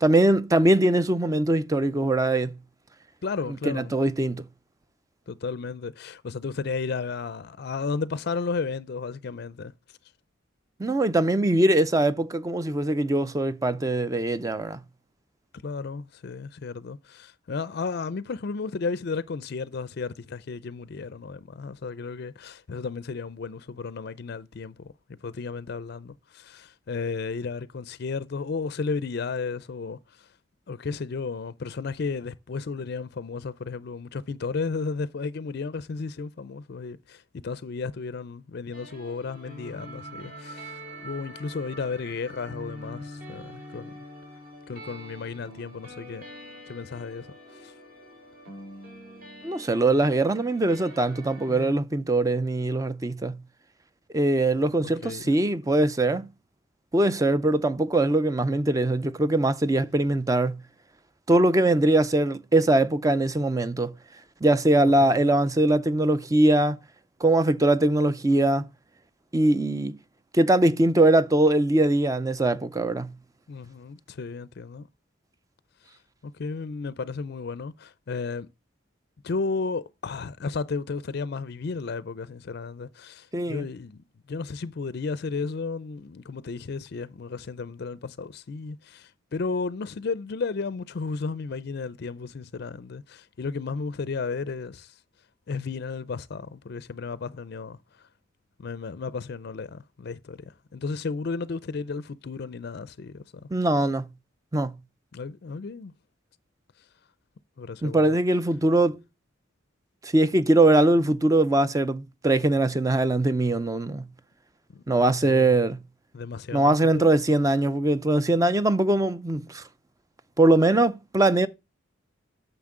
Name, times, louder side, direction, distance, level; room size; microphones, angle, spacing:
voice 1, 0.0-2.5 3.7-4.4 10.8-14.8 49.4-53.4 54.1-56.3 56.9-60.6 61.3-63.9 64.4-66.8 67.2-68.7 69.3-70.0 70.3-73.1 83.3-83.7 103.5-104.1 104.5-104.7 107.8-109.0 110.0-114.1 114.9-115.8 116.5-119.6 120.4-121.5, right 2 dB, 15° right, 0.5 m, -22 dB
voice 2, 3.2-3.9 5.3-10.0 15.6-30.3 30.7-43.9 44.7-46.2 46.7-47.7 55.0-55.2 65.0-65.3 73.5-74.9 76.2-78.5 79.2-95.0 95.5-97.8 98.6-103.2 105.1-105.9 107.6-108.1 114.7-115.5 116.1-117.1, left 4 dB, 55° left, 0.4 m, -33 dB
sound 1, 38.7-51.7, equal, 45° right, 4.1 m, -44 dB
9.6 x 6.8 x 3.7 m
head